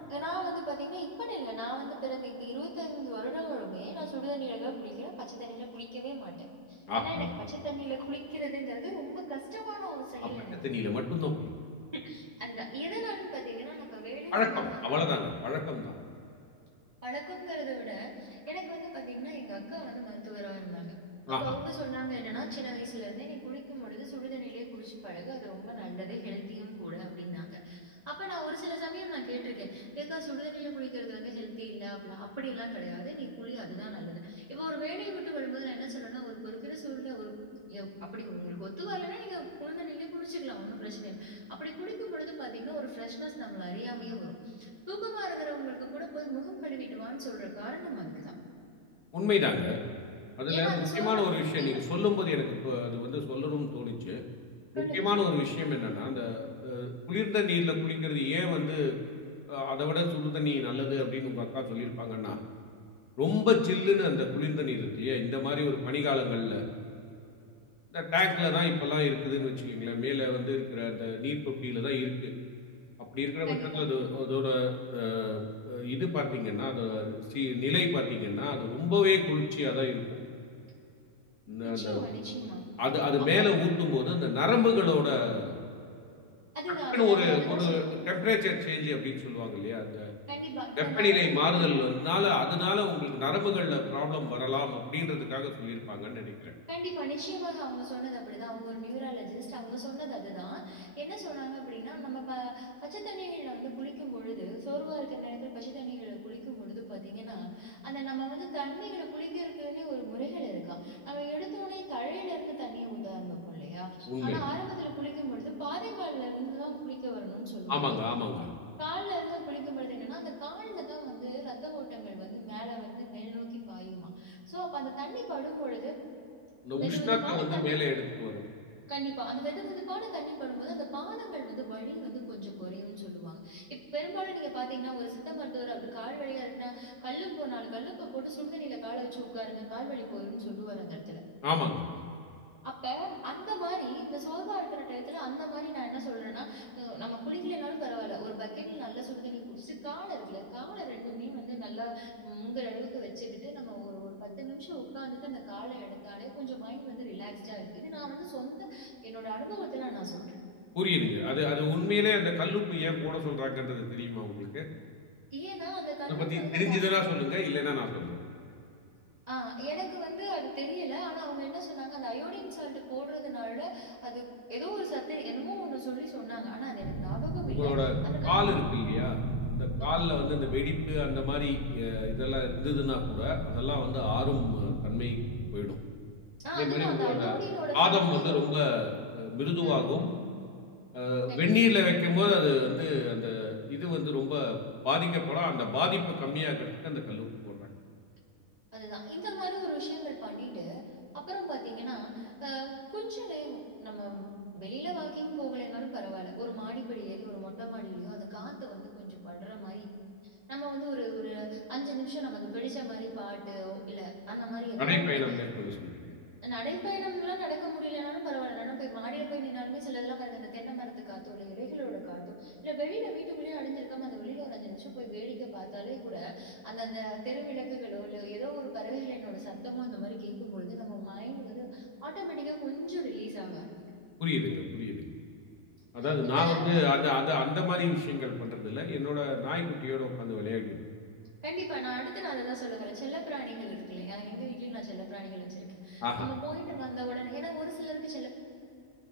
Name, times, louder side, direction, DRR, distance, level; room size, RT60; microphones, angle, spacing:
voice 1, 0.1-6.3 6.9-10.6 12.0-15.1 17.0-20.9 21.4-37.3 37.7-48.3 50.5-51.2 51.6-51.8 54.7-55.2 63.4-63.6 73.5-73.9 81.6-82.6 83.4-83.6 86.5-87.9 90.3-91.8 96.7-118.0 118.8-125.9 126.7-127.8 128.9-141.2 142.6-160.3 165.3-166.8 169.3-177.7 178.0-178.4 178.9-179.1 179.8-180.1 186.4-188.6 189.6-190.1 191.3-191.5 198.7-200.8 201.3-209.8 210.5-215.2 216.4-233.8 236.4-236.8 241.4-248.3, right 1 dB, 25° right, -6 dB, 2.5 m, -38 dB
voice 2, 6.9-7.3 10.2-10.3 10.6-11.5 14.3-15.9 21.3-21.6 49.1-49.8 50.4-54.2 54.7-59.0 59.5-62.4 63.2-66.6 67.9-72.3 73.1-80.0 81.5-82.0 82.8-85.6 86.9-90.1 90.8-96.5 114.1-114.4 117.7-118.5 126.6-128.4 141.4-142.0 160.8-164.7 166.1-168.2 177.5-178.0 178.3-179.2 179.5-185.2 185.5-185.8 186.5-187.4 187.7-190.1 190.9-197.7 214.8-215.9 234.2-235.1 235.9-240.8 246.0-246.3, left 4 dB, 85° left, 2 dB, 1.8 m, -29 dB
sound 1, 176.8-185.5, right 1 dB, 60° right, 1.3 m, -34 dB
26.0 x 8.9 x 3.4 m, 2.7 s
omnidirectional pair, 1.7 m